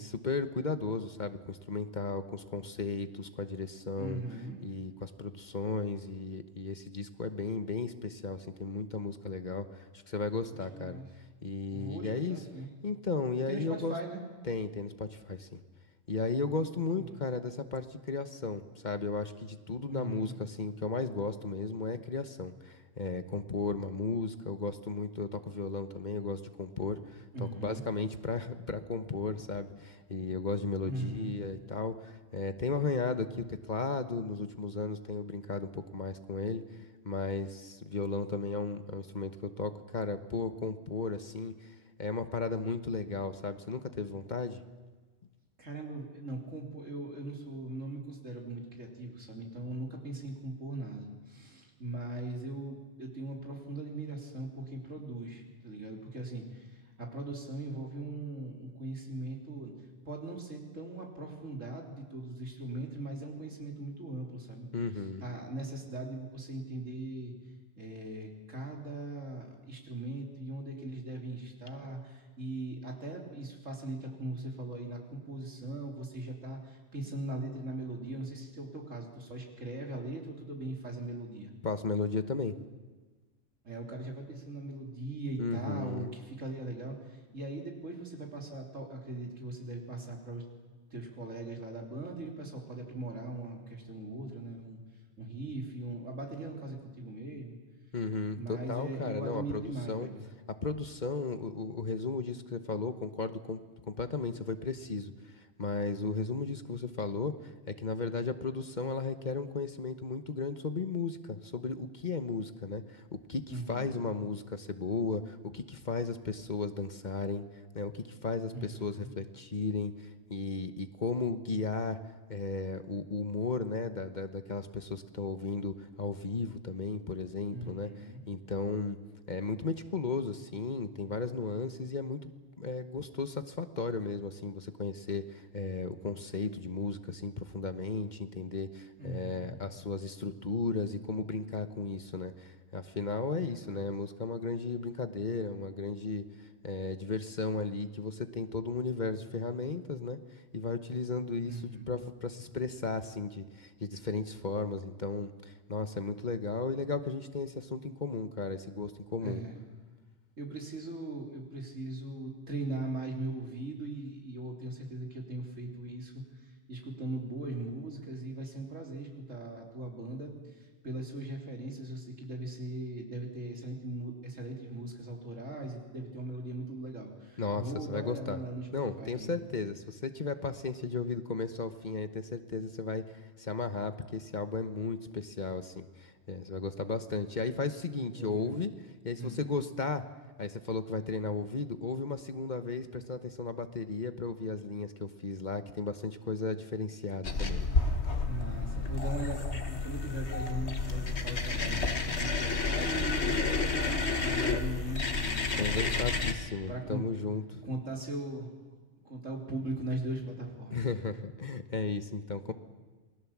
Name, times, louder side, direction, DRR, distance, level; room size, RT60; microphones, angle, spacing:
voice 1, 0.0-4.2 4.6-11.0 11.4-12.4 12.8-14.0 14.4-15.6 16.1-36.6 37.1-41.7 42.0-44.6 64.7-65.2 81.6-82.6 85.4-86.1 97.9-100.1 100.5-105.1 105.6-117.4 117.7-122.0 122.3-127.9 128.3-129.0 129.3-132.3 132.6-150.2 150.5-159.4 177.4-178.4 178.7-183.0 183.4-188.7 189.0-190.0 190.4-197.6 205.6-207.6 210.7-212.5, left 4 dB, 40° left, 10 dB, 1.2 m, -35 dB
voice 2, 4.0-4.6 10.5-11.1 11.7-12.7 13.5-14.2 17.0-17.2 19.9-20.4 27.3-27.9 30.8-31.3 45.6-59.7 60.1-64.7 65.2-67.3 67.8-81.5 83.6-90.4 90.9-94.8 95.2-97.6 98.4-100.2 113.5-114.0 118.5-119.1 127.5-128.2 139.0-139.6 143.3-143.8 151.4-152.0 159.2-159.6 160.4-178.7 179.0-179.3 188.0-188.5 189.2-189.4 198.2-206.0 206.7-207.0 207.6-208.5 209.0-210.8 212.4-212.5, right 2 dB, 90° right, 0 dB, 4.0 m, -40 dB
sound 1, 197.2-206.3, left 3 dB, 60° left, 1.9 m, -30 dB
27.5 x 20.5 x 7.4 m, 1.3 s
omnidirectional pair, 1.3 m